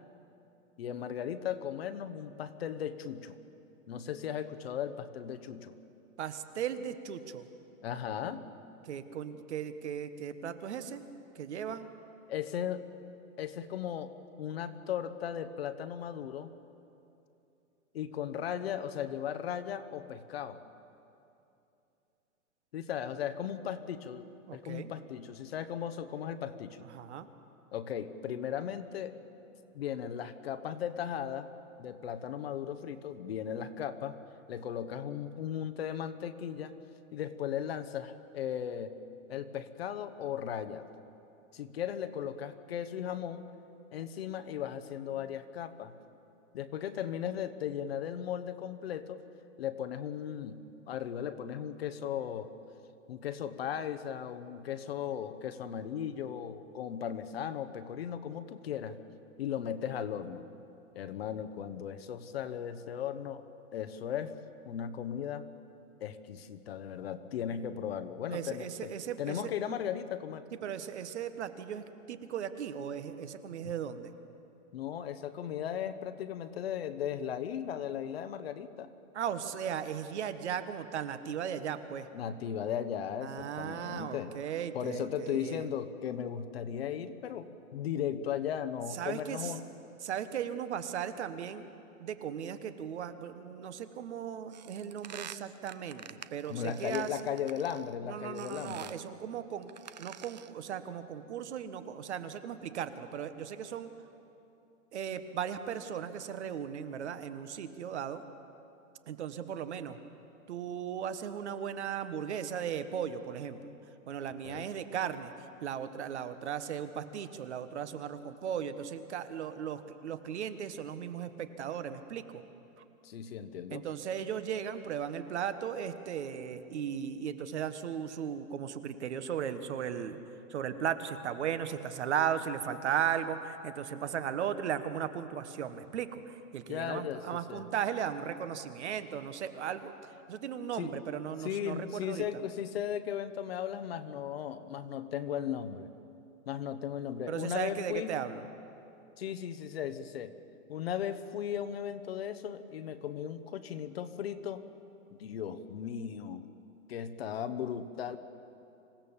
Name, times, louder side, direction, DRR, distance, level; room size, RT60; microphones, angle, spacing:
voice 1, 0.8-3.4 3.9-5.8 7.8-8.4 12.3-12.9 13.4-16.5 17.9-20.6 22.7-26.8 27.7-29.2 29.7-31.5 31.8-34.2 34.5-36.7 37.1-39.0 39.3-40.9 41.5-43.5 43.9-45.9 46.5-49.2 49.6-52.5 53.1-59.0 59.4-60.5 60.9-63.4 63.7-64.3 64.7-65.5 66.0-70.4 73.6-73.7 74.7-78.9 82.1-84.3 84.7-87.5 87.7-89.6 96.5-98.9 114.4-114.6 123.0-123.9 136.7-137.6 140.8-140.9 141.4-145.9 146.5-148.1 149.2-150.4 150.7-154.6 155.1-156.5 156.9-158.2, left 9 dB, 45° left, 11 dB, 1.1 m, -37 dB
voice 2, 6.2-7.5 8.8-11.0 11.3-11.9 24.5-24.9 26.8-27.3 68.3-69.5 70.6-74.1 79.1-82.1 83.2-85.7 88.9-89.5 90.0-91.7 92.0-97.3 98.0-99.7 100.0-103.9 104.9-108.2 109.1-110.0 110.5-113.7 114.1-122.4 122.8-122.9 123.7-142.2 147.3-148.4, right 8 dB, 55° right, 11 dB, 1.3 m, -37 dB
sound 1, 94.5-97.9 98.4-99.1 99.6-100.6, right 9 dB, 35° right, 0.4 m, -48 dB
26.0 x 16.5 x 7.2 m, 2.7 s
hypercardioid pair, 165°, 41 cm